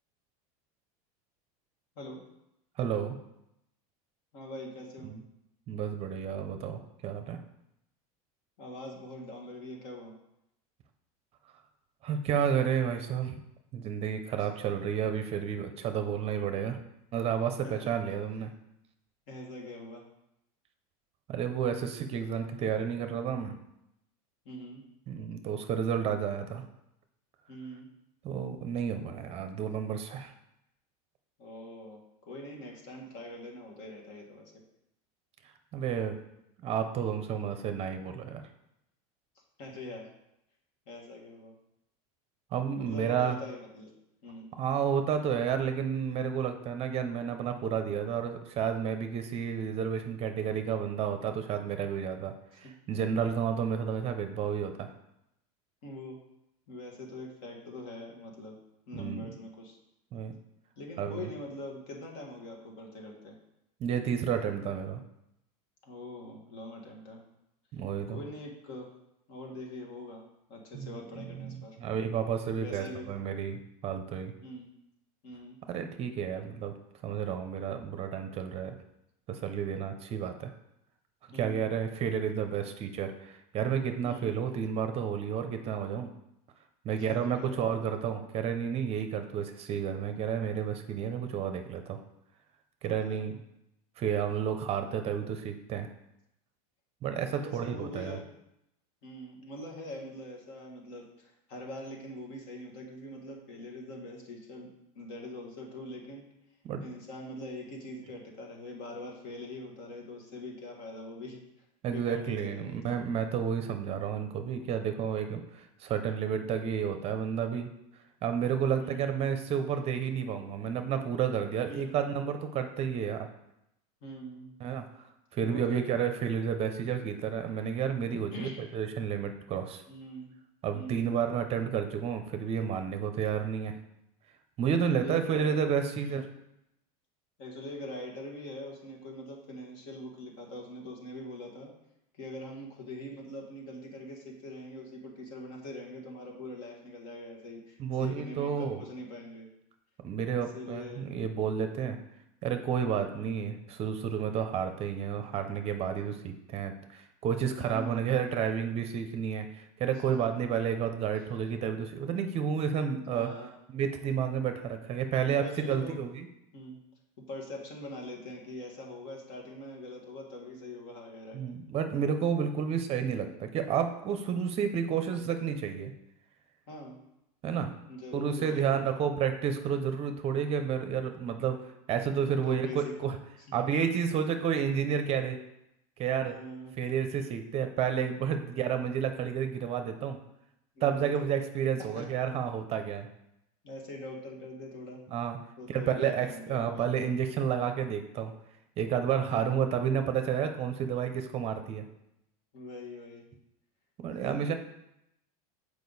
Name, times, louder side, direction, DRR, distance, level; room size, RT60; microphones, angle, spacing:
voice 1, 2.8-3.2 5.0-5.2 5.7-7.4 12.0-13.4 13.7-16.8 17.1-18.5 21.3-23.6 25.1-26.6 28.2-30.3 35.7-36.2 36.6-38.4 42.5-43.4 44.5-54.9 58.9-59.3 60.1-60.3 61.0-61.3 63.8-65.0 67.7-68.2 70.7-70.9 71.2-74.3 75.7-76.7 77.0-78.8 79.3-80.5 81.3-86.1 86.8-92.0 92.8-93.4 94.0-95.9 97.0-98.2 106.6-106.8 111.8-117.7 118.2-123.3 124.6-125.1 125.3-129.8 130.6-133.7 134.6-136.2 147.8-148.8 150.0-152.0 152.4-163.3 163.7-166.3 171.3-175.9 177.4-177.7 178.1-183.2 183.5-185.4 186.0-186.3 186.8-190.2 190.8-193.1 195.1-195.4 195.7-198.3 198.8-201.8 204.0-204.5, right 8 dB, 35° right, 7 dB, 0.6 m, -31 dB
voice 2, 4.3-5.1 8.6-10.1 14.4-14.5 17.6-17.9 19.3-20.0 24.5-24.8 27.5-27.9 31.4-32.0 32.3-34.5 39.6-40.1 40.9-41.6 42.7-43.9 44.2-44.5 52.6-52.7 55.8-56.2 56.7-58.6 58.9-59.8 60.8-63.4 65.8-67.2 68.1-68.9 69.3-70.2 70.5-71.8 72.6-73.1 74.4-74.7 75.2-75.6 81.3-81.8 84.0-84.4 87.1-87.6 92.9-93.3 97.3-98.3 99.0-104.7 105.0-106.3 106.8-111.4 111.9-113.0 118.8-119.1 121.7-122.0 124.0-124.6 125.4-126.0 128.3-128.7 129.9-130.4 130.7-131.1 135.0-135.5 136.0-136.2 137.4-141.7 142.1-149.5 150.3-151.1 153.1-153.3 157.6-158.1 160.0-160.3 163.1-163.5 165.3-166.0 166.5-166.8 167.2-171.4 172.9-173.0 176.7-177.0 177.9-178.9 182.4-182.9 183.5-183.7 186.2-186.7 190.8-191.4 191.9-192.1 193.6-195.0 195.6-196.9 199.3-199.5 202.5-203.3 204.2-204.5, left 1 dB, 60° left, 1 dB, 1.8 m, -43 dB
6.7 x 4.8 x 4.0 m, 0.83 s
supercardioid pair, 135°, 19 cm